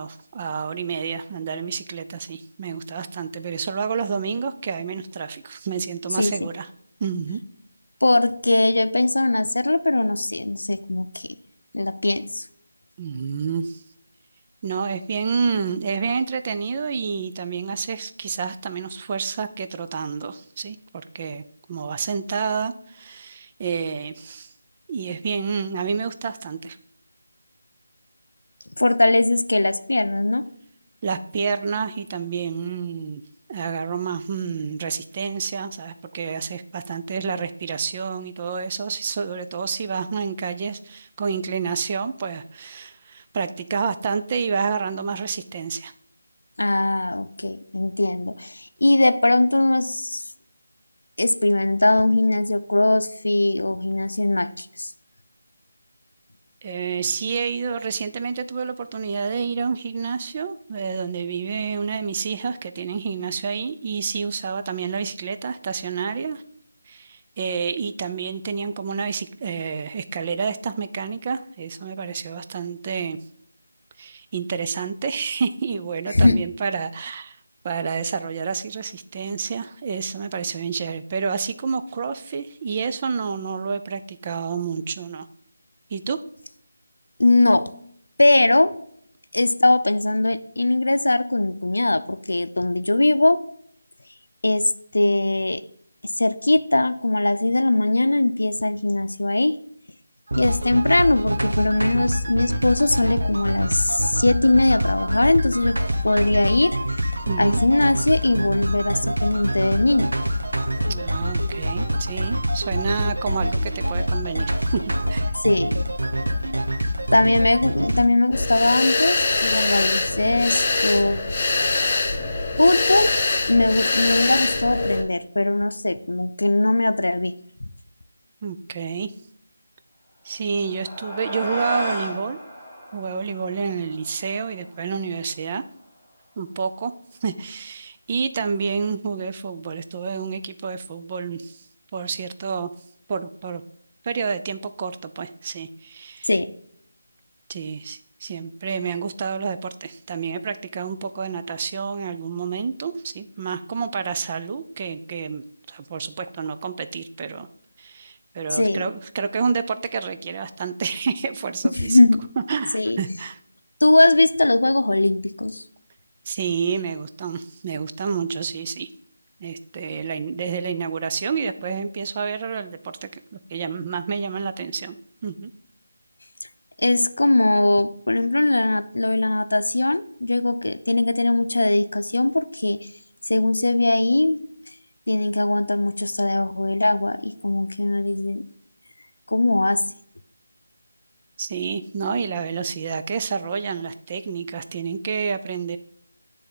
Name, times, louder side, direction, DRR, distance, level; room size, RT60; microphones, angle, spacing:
voice 1, 0.0-6.7 7.0-7.4 13.0-13.8 14.6-21.4 21.7-24.5 24.9-26.8 31.0-33.2 33.5-45.9 56.6-66.4 66.9-73.2 74.0-77.4 77.6-85.3 85.9-86.2 107.3-107.6 110.9-115.3 128.4-129.1 130.2-132.4 132.9-135.6 136.4-136.9 137.2-141.6 141.9-142.7 143.1-143.6 144.0-146.3 147.5-157.5 157.8-162.0 162.4-163.4 166.3-168.9 169.4-175.0 175.2-175.5 191.4-195.8, right 5 dB, 30° right, 10 dB, 0.4 m, -29 dB
voice 2, 6.2-6.5 8.0-11.3 11.7-12.4 28.8-30.4 46.6-50.2 51.2-54.9 76.1-76.4 87.2-87.7 88.2-88.7 89.3-93.4 94.4-95.6 96.0-99.6 100.4-105.8 106.0-106.8 107.4-110.1 115.4-115.8 117.1-121.2 122.6-123.1 123.5-127.3 146.3-146.5 158.5-158.8 161.8-162.3 162.7-163.0 163.8-165.6 176.8-182.9 183.3-184.4 185.1-188.4 189.3-189.8, left 2 dB, 80° left, 12 dB, 0.5 m, -20 dB
sound 1, 100.3-118.1, equal, 75° right, 1.1 m, -25 dB
sound 2, 118.3-125.0, left 3 dB, 30° left, 1.0 m, -23 dB
sound 3, 130.4-135.1, equal, 5° right, 2.0 m, -33 dB
8.9 x 3.4 x 5.4 m, 0.67 s
figure-of-eight pair, 165°, 0 cm